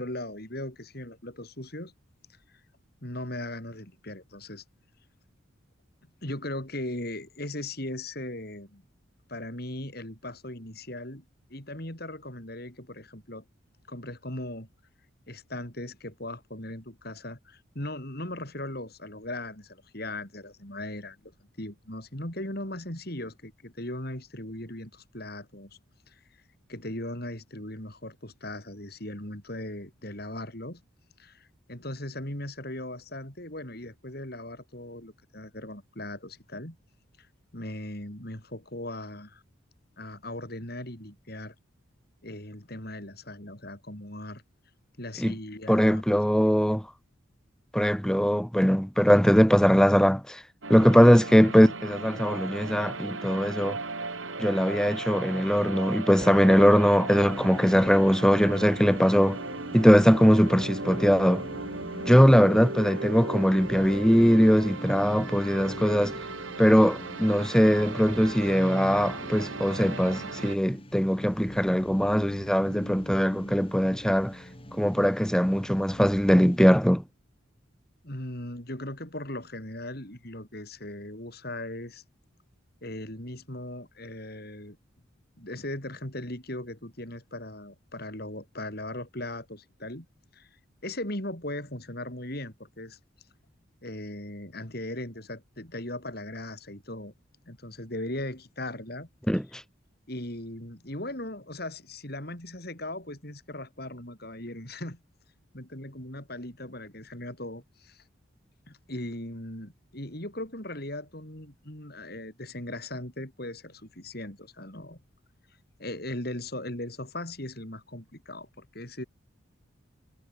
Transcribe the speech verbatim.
lado y veo que siguen los platos sucios, no me da ganas de limpiar. Entonces, yo creo que ese sí es eh, para mí el paso inicial. Y también yo te recomendaría que, por ejemplo, compres como estantes que puedas poner en tu casa. No, no me refiero a los, a los grandes, a los gigantes, a los de madera, los antiguos, ¿no? Sino que hay unos más sencillos que, que te ayudan a distribuir bien tus platos, que te ayudan a distribuir mejor tus tazas, y así, al momento de, de lavarlos. Entonces a mí me ha servido bastante. Bueno, y después de lavar todo lo que tenga que ver con los platos y tal, me, me enfoco a, a, a ordenar y limpiar eh, el tema de la sala, o sea, acomodar la Y silla. por ejemplo, por ejemplo, bueno, pero antes de pasar a la sala, lo que pasa es que pues esa salsa boloñesa y todo eso, yo la había hecho en el horno y pues también el horno, eso como que se rebosó, yo no sé qué le pasó y todo está como súper chispoteado. Yo la verdad pues ahí tengo como limpiavidrios y trapos y esas cosas, pero no sé de pronto si deba pues o sepas si tengo que aplicarle algo más o si sabes de pronto de algo que le pueda echar como para que sea mucho más fácil de limpiarlo. Mm, yo creo que por lo general lo que se usa es el mismo, eh, ese detergente líquido que tú tienes para, para, lo- para lavar los platos y tal. Ese mismo puede funcionar muy bien porque es eh, antiadherente, o sea, te, te ayuda para la grasa y todo. Entonces debería de quitarla. Y, y bueno, o sea, si, si la mancha se ha secado, pues tienes que raspar nomás, caballero. Meterle como una palita para que salga todo. Y, y- y yo creo que en realidad un, un, eh, desengrasante puede ser suficiente, o sea, no. eh, El del, so- el del sofá sí es el más complicado, porque ese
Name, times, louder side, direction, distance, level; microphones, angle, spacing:
voice 1, 0.0-1.9 3.0-4.6 6.2-8.8 9.3-11.2 11.5-13.4 13.9-14.7 15.3-21.3 21.6-25.8 26.1-26.2 26.7-30.8 31.2-36.8 37.5-39.4 40.0-41.5 42.2-44.4 45.0-46.0 48.2-48.3 62.1-62.3 78.0-82.0 82.8-84.8 85.4-90.1 90.3-90.5 90.8-93.0 93.8-97.1 97.5-99.1 100.1-105.0 105.5-108.0 108.7-115.0 115.8-119.0, left 1 dB, 50° left, 5.4 m, -38 dB
voice 2, 45.7-46.9 47.7-50.4 50.7-53.8 54.4-59.4 59.7-61.5 62.0-66.1 66.6-74.4 74.7-77.0 99.3-99.6, equal, 5° left, 1.5 m, -21 dB
sound 1, 50.6-70.6, right 3 dB, 75° right, 3.4 m, -37 dB
sound 2, 57.3-76.6, equal, 25° left, 7.0 m, -42 dB
head